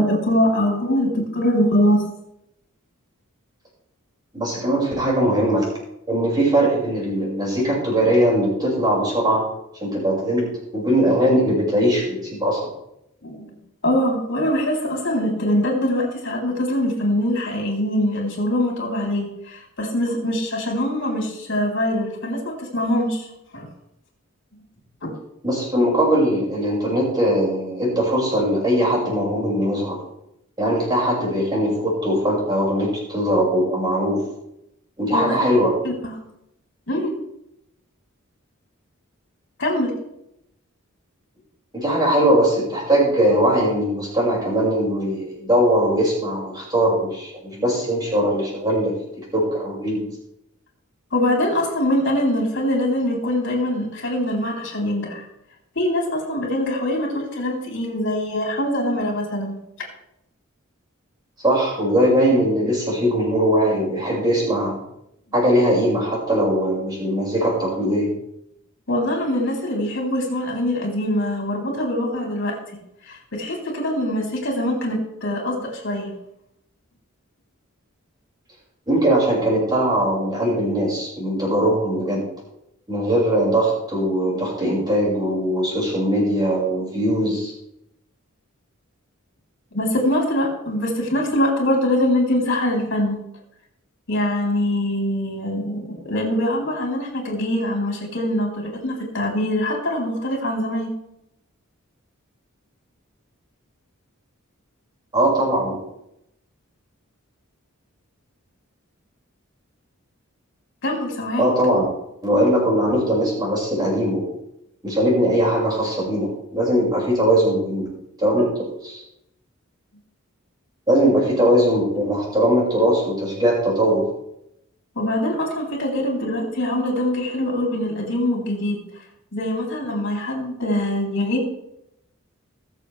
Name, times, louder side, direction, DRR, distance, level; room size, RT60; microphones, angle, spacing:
voice 1, 0.0-2.0 13.2-13.6 13.8-23.3 23.5-23.7 25.0-25.1 35.1-35.5 36.0-36.2 36.9-37.2 39.6-40.0 51.1-55.2 55.8-59.6 68.9-72.6 73.1-76.1 89.7-93.2 94.1-101.0 110.8-111.5 125.0-128.8 129.3-131.5, left 1 dB, 60° left, 0 dB, 3.6 m, -23 dB
voice 2, 4.3-5.6 6.1-9.4 9.8-10.5 10.7-12.6 25.4-30.0 30.6-34.2 35.0-35.8 41.7-48.9 49.3-50.1 61.4-64.8 65.3-68.1 78.9-82.2 82.9-87.5 105.1-105.8 111.4-111.9 112.2-114.3 114.8-117.9 118.2-119.0 120.9-124.0, right 1 dB, 20° right, -5 dB, 5.7 m, -20 dB
21.5 x 7.2 x 3.4 m, 0.81 s
head